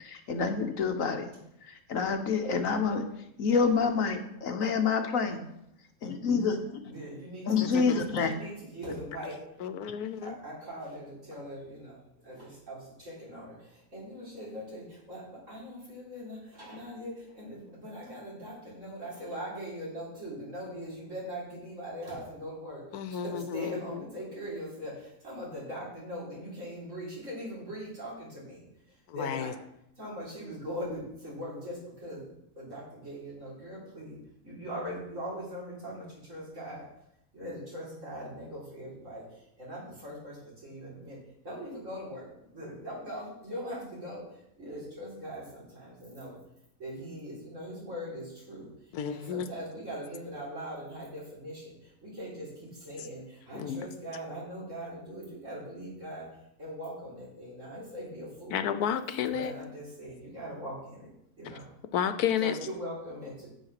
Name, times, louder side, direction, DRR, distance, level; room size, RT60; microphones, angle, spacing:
voice 1, 0.0-1.2 1.6-3.0 3.4-5.4 6.0-6.6 7.5-8.3, left 5 dB, 65° left, 6 dB, 1.2 m, -27 dB
voice 2, 6.9-7.9 8.2-9.5 10.2-28.6 29.1-29.5 30.0-34.2 34.4-36.9 37.3-42.3 42.5-46.4 46.8-48.7 49.1-56.3 56.6-58.6 59.2-61.1 61.4-61.7 62.4-63.5, equal, 55° right, -6 dB, 4.3 m, -41 dB
voice 3, 7.6-8.0 9.6-10.4 22.9-24.1 29.1-29.5 48.9-49.5 53.5-53.9 58.5-59.5 61.9-62.6, left 8 dB, 80° left, 11 dB, 1.2 m, -31 dB
8.3 x 7.1 x 5.8 m, 0.80 s
omnidirectional pair, 1.6 m